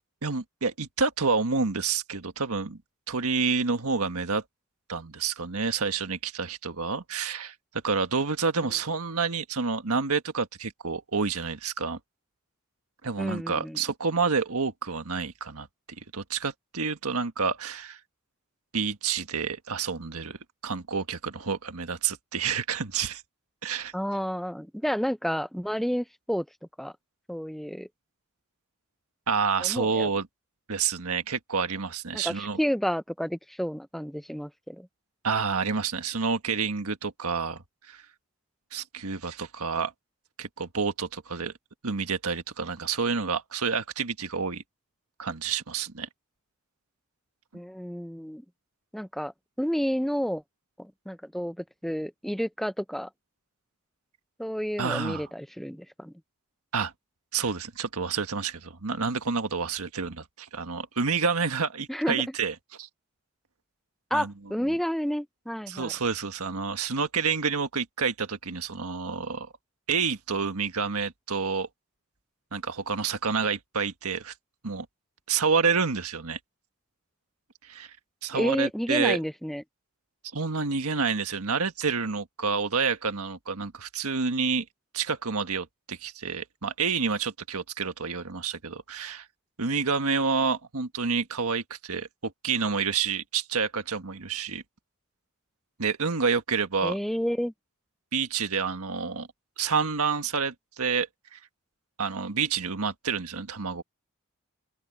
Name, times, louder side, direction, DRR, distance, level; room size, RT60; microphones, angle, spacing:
voice 1, 0.2-2.8 3.1-4.4 4.9-7.5 7.8-12.0 13.0-15.7 16.0-18.0 18.7-20.4 20.6-23.2 23.6-23.9 29.3-30.3 30.7-32.6 35.2-38.0 38.7-39.9 40.4-41.5 41.8-44.6 45.2-46.1 54.8-55.2 56.7-56.9 57.3-62.9 64.1-64.3 65.7-69.5 69.9-71.7 72.5-74.3 74.6-74.8 75.3-76.4 77.6-77.9 78.2-79.2 80.3-84.6 84.9-89.3 89.6-94.6 95.8-97.0 98.1-99.3 99.6-101.4 102.0-103.8, right 5 dB, 85° right, 1.6 m, -29 dB
voice 2, 13.2-13.8 23.9-26.5 26.8-26.9 27.3-27.9 29.6-30.1 32.1-34.9 47.5-48.5 48.9-49.3 49.6-50.4 50.8-53.1 54.4-56.1 61.9-62.2 64.1-65.9 78.3-79.6 96.8-97.5, equal, ahead, 0.5 m, -30 dB
open air
head